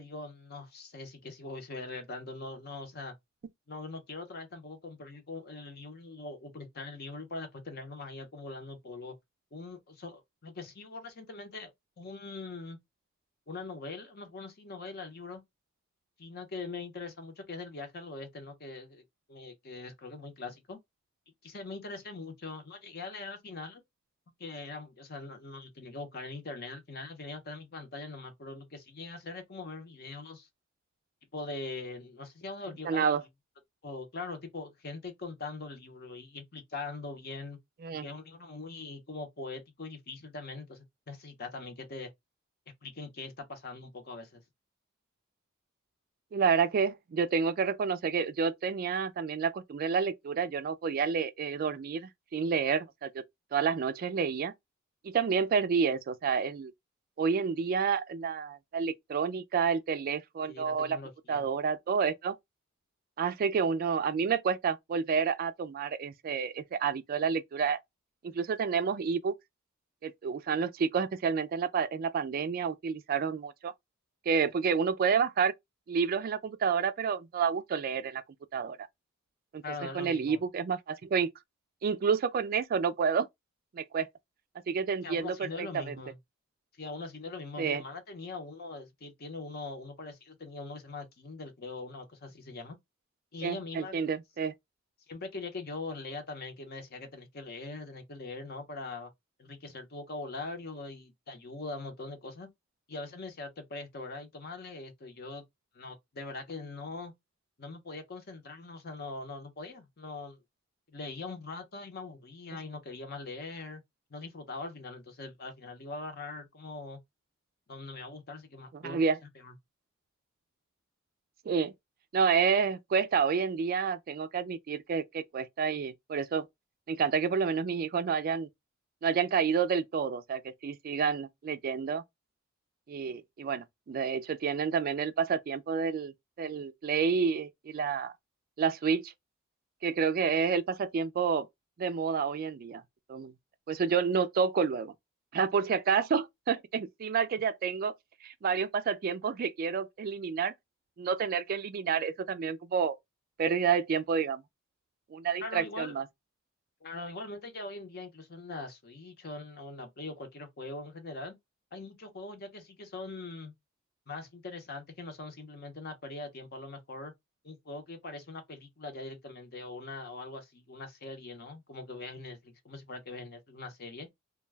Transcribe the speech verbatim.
digo, no sé si que si voy a leer tanto, no, no, o sea, no, no quiero otra vez tampoco comprar el, el libro o, o prestar el libro para después tenerlo más ahí acumulando polvo. Un, so, lo que sí hubo recientemente, un, una novela, no, bueno, sí, novela, libro, china que me interesa mucho, que es del viaje al oeste, ¿no? Que, que es, creo que es muy clásico. Y quise, me interesé mucho, no llegué a leer al final, porque era, o sea, no, no tenía que buscar en internet, al final, al final está en mi pantalla nomás, pero lo que sí llegué a hacer es como ver videos, tipo de, no sé si audio, o claro, tipo gente contando el libro y, y explicando bien, mm. que es un libro muy como poético y difícil también, entonces necesitas también que te expliquen qué está pasando un poco a veces. Y la verdad que yo tengo que reconocer que yo tenía también la costumbre de la lectura, yo no podía le eh, dormir sin leer, o sea, yo todas las noches leía y también perdí eso, o sea, el, hoy en día la, la electrónica, el teléfono, sí, la, la computadora, todo esto hace que uno, a mí me cuesta volver a tomar ese, ese hábito de la lectura. Incluso tenemos ebooks que usan los chicos, especialmente en la, en la pandemia, utilizaron mucho, que, porque uno puede bajar libros en la computadora, pero no da gusto leer en la computadora. Entonces ah, con no, el no. ebook es más fácil, pero incluso con eso no puedo, me cuesta. Así que te entiendo perfectamente. Sí, aún así no es lo mismo. Sí. Mi hermana tenía uno, tiene uno, uno parecido, tenía uno que se llama Kindle, creo, una cosa así se llama. Y sí, ella misma Kindle, sí. siempre quería que yo lea también, que me decía que tenés que leer, tenés que leer, ¿no? Para enriquecer tu vocabulario y te ayuda un montón de cosas. Y a veces me decía, te presto, ¿verdad? Y tomarle esto. Y yo, no, de verdad que no, no me podía concentrar, no, o sea, no, no, no podía. No, leía un rato y me aburría y no quería más leer. No disfrutaba al final, entonces al final iba a agarrar como donde me iba a gustar, así que más peor, peor. Sí, no, es, cuesta, hoy en día tengo que admitir que, que cuesta y por eso me encanta que por lo menos mis hijos no hayan, no hayan caído del todo, o sea, que sí sigan leyendo y, y bueno, de hecho tienen también el pasatiempo del, del Play y, y la, la Switch, que creo que es el pasatiempo de moda hoy en día. Por eso yo no toco luego. Ah, por si acaso, encima que ya tengo varios pasatiempos que quiero eliminar, no tener que eliminar eso también como pérdida de tiempo, digamos. Una distracción claro, igual, más. Claro, igualmente ya hoy en día, incluso en la Switch o en, o en la Play o cualquier juego en general, hay muchos juegos ya que sí que son más interesantes, que no son simplemente una pérdida de tiempo. A lo mejor un juego que parece una película ya directamente o una o algo así, una serie, ¿no? Como que veas en Netflix, como si fuera que veas en Netflix una serie.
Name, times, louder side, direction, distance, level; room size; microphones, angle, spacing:
voice 1, 0.0-3.1 3.7-9.2 9.5-11.7 12.0-12.8 13.5-15.4 16.2-19.0 19.3-20.8 21.4-23.8 24.4-30.5 31.3-33.2 33.8-37.6 38.0-42.1 42.8-44.4 60.4-61.5 79.6-80.4 85.0-86.2 86.8-92.8 93.3-93.9 95.1-99.1 99.4-102.5 102.9-105.4 105.7-107.1 107.6-110.4 110.9-113.8 114.1-117.0 117.7-119.0 119.3-119.5 155.4-156.0 156.8-161.3 161.7-163.5 164.1-167.1 167.4-174.1, left 3 dB, 50° left, 0.8 m, -42 dB
voice 2, 32.8-33.2 37.8-38.0 46.3-53.2 53.5-54.5 55.0-56.7 57.2-61.0 61.3-62.4 63.2-67.8 68.2-69.3 70.0-73.7 74.3-75.5 75.9-78.2 78.5-78.8 79.5-79.6 79.9-81.3 81.8-83.3 83.7-84.1 84.7-85.9 87.6-87.8 93.4-94.5 118.7-119.2 121.5-121.7 122.1-126.5 126.9-128.5 129.0-132.0 132.9-138.1 138.6-139.1 139.8-141.5 141.8-142.8 143.1-143.3 143.7-144.9 145.3-147.9 148.2-150.5 151.0-153.0 153.4-154.4 155.1-156.0, right 6 dB, 45° right, 0.3 m, -29 dB
2.3 x 2.1 x 3.2 m
head